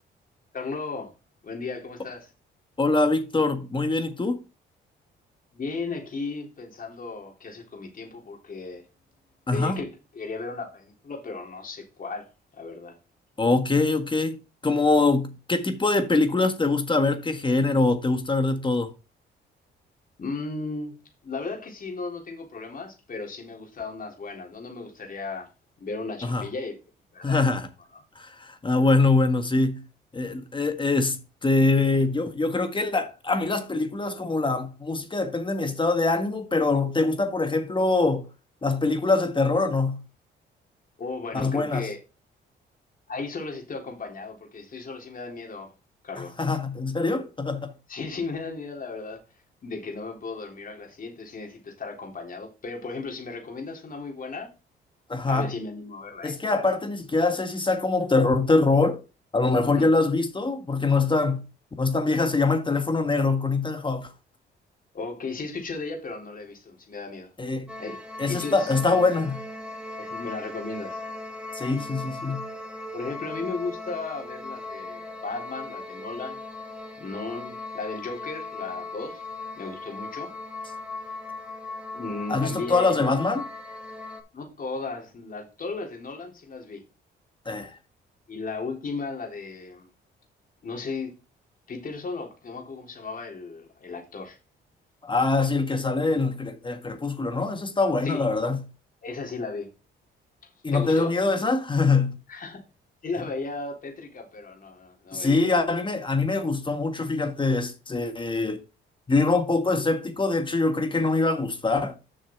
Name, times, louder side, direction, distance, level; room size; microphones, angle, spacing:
voice 1, 0.5-1.1 1.4-2.3 5.5-8.9 9.5-12.3 12.6-13.0 20.2-21.0 21.2-25.5 25.8-26.8 27.1-27.5 27.9-28.0 41.0-42.0 43.1-45.7 46.0-46.3 47.9-49.2 49.6-54.5 55.3-56.6 59.6-59.9 64.9-67.3 67.8-68.0 68.3-68.7 70.0-71.0 72.9-76.4 77.0-79.2 79.6-80.3 81.9-83.0 84.3-86.8 88.3-89.9 90.6-91.1 91.7-94.4 98.0-98.2 99.0-99.7 100.7-101.1 102.3-102.7 103.0-105.5, left 3 dB, 45° left, 3.7 m, -35 dB
voice 2, 2.8-4.4 9.5-9.8 13.4-18.9 26.2-26.4 27.2-27.7 28.1-29.8 30.1-38.3 38.6-40.0 41.3-41.9 46.4-47.7 55.1-55.5 56.2-59.0 59.3-61.4 61.8-64.1 67.4-67.7 68.2-69.4 71.5-72.4 82.3-83.5 87.4-87.7 95.0-98.6 100.6-102.2 105.1-108.6 109.1-112.0, left 3 dB, 25° left, 1.7 m, -24 dB
sound 1, 67.7-84.2, left 2 dB, 5° right, 1.9 m, -38 dB
7.6 x 6.3 x 4.6 m
cardioid pair, 90°, 20 cm